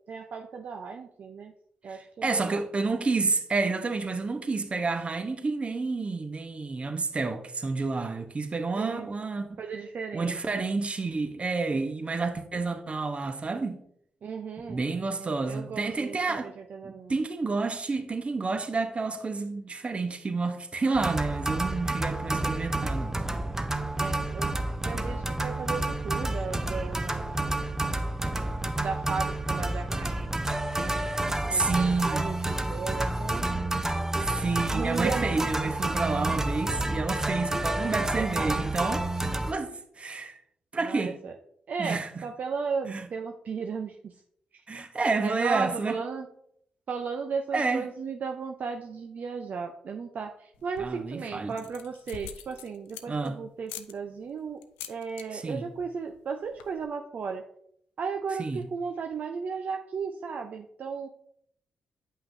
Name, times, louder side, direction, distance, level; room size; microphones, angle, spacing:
voice 1, 0.1-1.5 1.8-2.6 8.8-9.1 9.6-10.4 11.7-11.8 14.2-14.8 15.1-17.1 24.0-27.5 28.8-30.1 30.5-33.6 34.5-35.7 37.7-38.6 40.8-41.3 41.7-44.1 44.5-44.9 45.2-46.2 46.9-54.6 54.9-57.4 58.0-61.1, right 5 dB, 60° right, 0.6 m, -35 dB
voice 2, 1.9-9.6 10.1-13.8 14.7-16.5 16.8-23.2 31.5-32.3 34.2-39.1 39.5-40.4 40.7-41.1 41.8-42.3 42.9-43.1 44.7-46.0 47.5-47.8 50.8-51.6 53.1-53.4 55.3-55.7 58.4-58.6, right 3 dB, 40° right, 1.0 m, -29 dB
sound 1, 20.9-39.5, right 2 dB, 15° right, 0.7 m, -29 dB
sound 2, 50.5-51.0 51.5-53.3 53.7-53.9 54.6-55.3 55.5-55.9 56.1-56.2 56.4-56.8, left 11 dB, 90° left, 0.4 m, -43 dB
8.3 x 5.7 x 2.7 m
hypercardioid pair, 40°, 3 cm